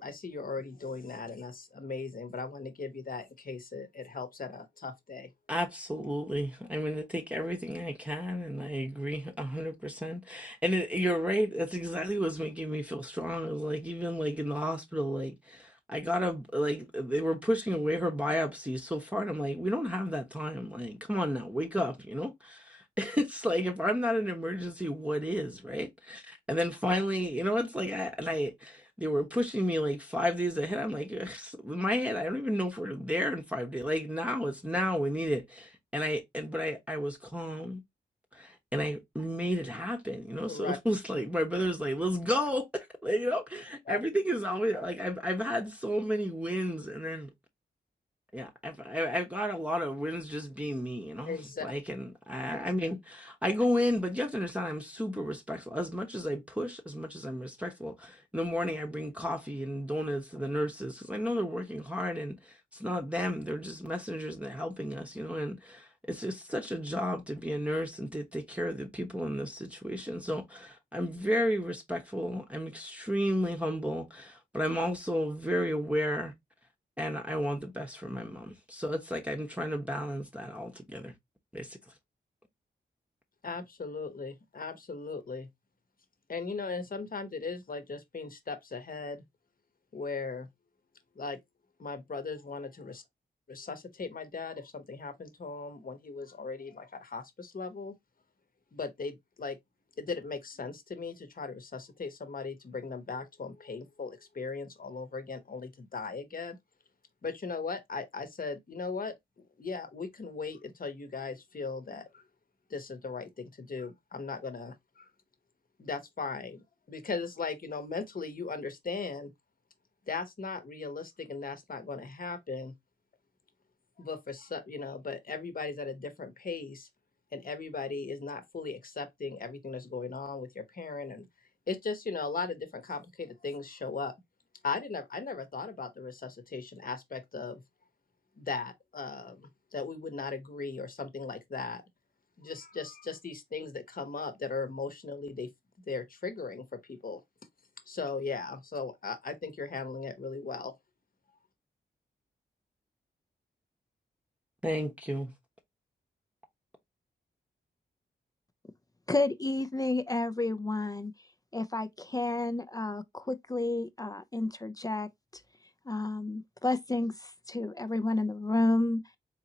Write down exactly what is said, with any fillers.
I see you're already doing that, and that's amazing, but I wanted to give you that in case it, it helps at a tough day. Absolutely. I'm going to take everything I can, and I agree one hundred percent. And it, you're right. That's exactly what's making me feel strong. It was like, even like in the hospital, like, I gotta, like, they were pushing away her biopsies so far, and I'm like, we don't have that time. Like, come on now, wake up, you know? It's like, if I'm not an emergency, what is, right? And then finally, you know, it's like, I, and I, they were pushing me like five days ahead. I'm like, ugh, in my head, I don't even know if we're there in five days. Like, now, it's now, we need it. And I, and, but I, I was calm, and I made it happen, you know? So Right. it was like, my brother was like, let's go. Like, you know, everything is always, like, I've, I've had so many wins, and then, yeah, I've, I- I've got a lot of wins just being me, you know? Exactly. Like, and I, I mean, I go in, but you have to understand, I'm super respectful. As much as I push, as much as I'm respectful, in the morning I bring coffee and donuts to the nurses, because I know they're working hard, and it's not them. They're just messengers, and they're helping us, you know? And it's just such a job to be a nurse and to take care of the people in this situation. So I'm very respectful. I'm extremely humble, but I'm also very aware, and I want the best for my mom. So it's like I'm trying to balance that all together, basically. Absolutely. Absolutely. And, you know, and sometimes it is like just being steps ahead where, like, my brothers wanted to res- resuscitate my dad if something happened to him when he was already like at hospice level. But they, like, it didn't make sense to me to try to resuscitate somebody to bring them back to a painful experience all over again, only to die again. But you know what? I, I said, you know what? Yeah, we can wait until you guys feel that this is the right thing to do. I'm not gonna, that's fine. Because it's like, you know, mentally you understand that's not realistic and that's not going to happen. But for some, you know, but everybody's at a different pace, and everybody is not fully accepting everything that's going on with your parent. And it's just, you know, a lot of different complicated things show up. I didn't, I never thought about the resuscitation aspect of that, um, that we would not agree or something like that. Just, just, just these things that come up that are emotionally, they, they're triggering for people. So yeah, so I, I think you're handling it really well. Thank you. Good evening, everyone. If I can uh, quickly uh, interject, um, blessings to everyone in the room.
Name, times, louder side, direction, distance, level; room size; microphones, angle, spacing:
voice 1, 0.0-5.3 40.5-40.8 41.1-41.2 43.9-44.0 51.2-51.7 83.4-85.5 86.3-89.2 89.9-90.5 91.2-91.4 91.8-92.8 93.5-98.0 98.7-99.6 100.0-106.6 107.2-109.2 109.6-112.2 112.7-115.1 115.8-119.3 120.1-122.7 124.0-126.9 127.3-131.2 131.7-134.1 134.6-137.6 138.4-141.8 142.4-145.5 145.9-147.2 147.9-150.8, left 4 dB, 50° left, 1.0 m, -38 dB
voice 2, 5.5-37.8 38.3-47.3 48.3-51.4 51.6-76.3 77.0-81.1 81.5-81.8 154.6-155.3, equal, 5° right, 0.9 m, -32 dB
voice 3, 159.1-161.1 161.5-165.1 165.9-169.0, left 2 dB, 20° left, 0.5 m, -30 dB
3.8 x 2.9 x 2.8 m
cardioid pair, 55°, 19 cm